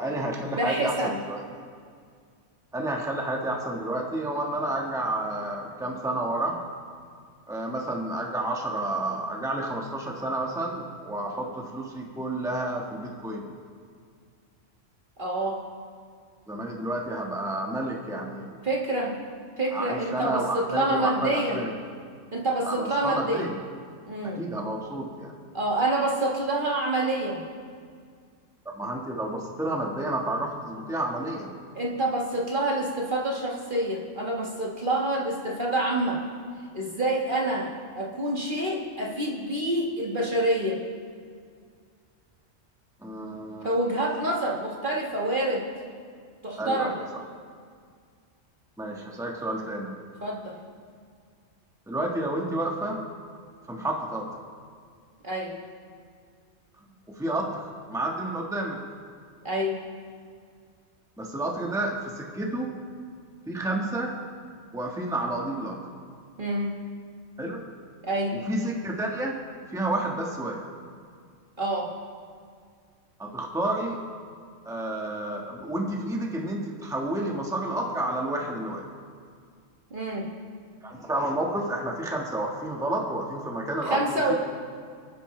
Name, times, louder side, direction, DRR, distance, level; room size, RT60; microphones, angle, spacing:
voice 1, 0.0-1.4 2.7-6.6 7.5-13.5 16.5-18.6 19.7-21.7 22.6-23.6 24.4-25.3 28.6-31.5 43.0-43.7 46.6-47.0 48.8-49.9 51.9-53.0 53.7-54.3 57.1-58.8 61.2-62.7 63.5-64.1 64.7-65.8 67.4-67.6 68.3-69.4 69.7-70.6 73.2-74.0 74.6-78.8 80.8-84.3, right 1 dB, 5° right, -1 dB, 1.5 m, -30 dB
voice 2, 0.5-1.1 15.2-15.6 18.6-19.2 19.6-21.6 22.3-23.5 24.1-24.4 25.5-27.5 31.7-36.2 36.7-40.8 43.6-45.7 46.4-47.0 50.2-50.6 55.2-55.6 59.4-59.8 66.4-66.7 68.0-68.4 71.6-71.9 79.9-80.3 83.8-84.3, right 1 dB, 40° right, -2 dB, 1.9 m, -27 dB
29.0 x 9.9 x 3.3 m, 2.1 s
omnidirectional pair, 1.3 m